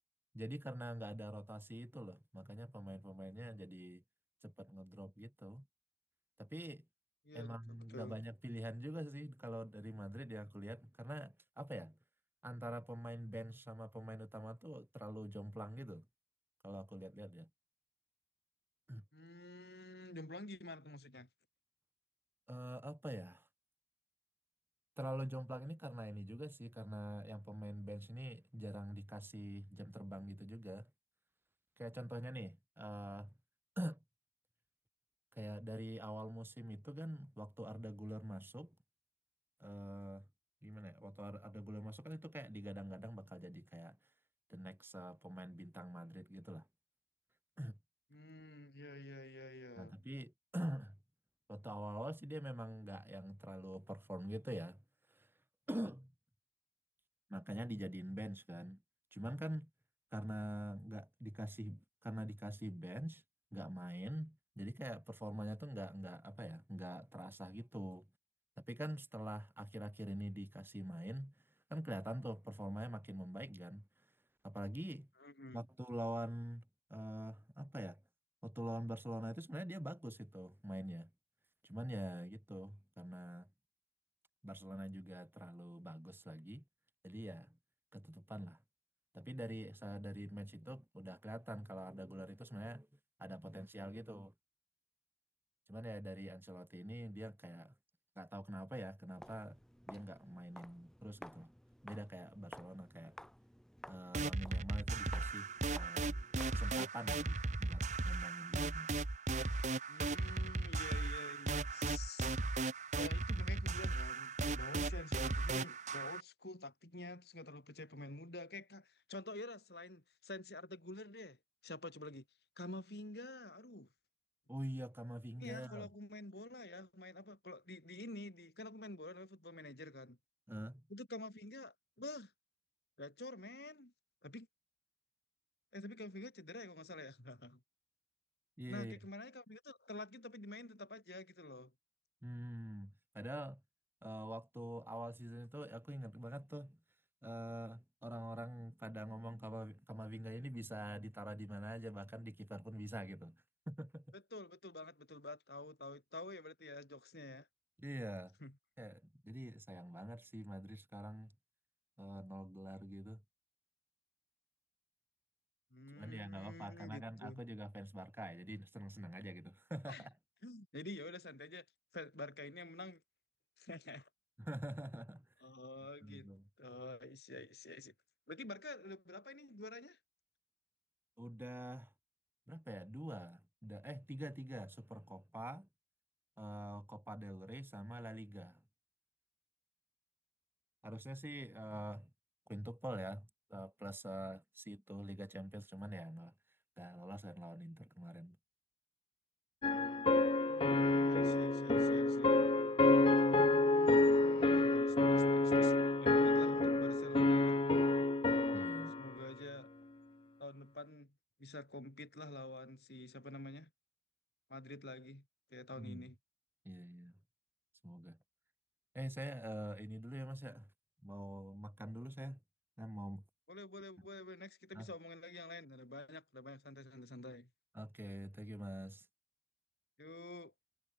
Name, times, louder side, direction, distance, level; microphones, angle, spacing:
voice 1, 0.3-4.0 4.4-5.7 6.4-6.9 7.3-12.0 12.4-16.0 16.6-17.5 18.9-19.0 22.5-23.5 25.0-30.9 31.8-33.3 33.8-34.0 35.3-38.8 39.6-40.3 40.6-44.0 44.5-46.7 47.6-47.8 49.8-51.0 51.5-54.8 55.1-55.3 55.7-56.1 57.3-58.8 59.1-59.7 60.1-63.2 63.5-68.1 68.6-71.3 71.7-73.9 74.4-75.1 75.5-78.0 78.4-81.1 81.6-83.5 84.4-86.6 87.0-87.6 87.9-88.6 89.1-92.9 93.2-94.3 95.7-97.7 98.2-99.6 99.9-101.5 101.8-103.2 103.9-106.2 106.5-108.9 124.5-125.9 130.5-130.9 138.6-139.0 142.2-143.6 144.0-146.8 147.2-154.1 157.8-158.3 158.8-161.3 162.0-163.2 165.9-170.1 174.4-175.3 176.0-176.5 181.2-181.9 182.5-185.7 186.4-188.6 190.8-192.1 192.5-196.3 196.8-198.4 208.5-208.9 215.8-216.1 216.6-217.2 217.8-218.2 218.9-220.7 221.0-222.4 222.8-223.2 224.7-224.9 227.7-229.1, right 1 dB, 10° right, 1.2 m, -46 dB
voice 2, 7.2-8.2 19.1-21.3 48.1-49.9 75.2-75.6 109.9-112.6 112.9-121.4 121.6-122.2 122.6-123.9 125.4-130.2 130.9-132.3 133.0-133.9 134.2-134.5 135.7-137.6 138.7-141.7 154.1-157.5 158.4-158.5 165.7-167.5 169.9-170.1 170.4-171.6 171.9-173.0 173.6-174.1 175.4-176.3 176.6-177.9 178.3-180.0 200.5-202.4 203.2-207.6 209.0-209.7 210.4-211.1 211.4-213.7 214.5-215.2 215.5-216.1 223.5-227.5 230.0-230.5, left 2 dB, 65° left, 3.3 m, -49 dB
Walk footsteps, 99.1-106.8, equal, 5° left, 2.9 m, -56 dB
sound 1, 104.1-116.2, right 3 dB, 45° right, 1.0 m, -37 dB
Suspenseful Piano Staccato, 199.6-209.1, left 2 dB, 30° left, 0.6 m, -29 dB
head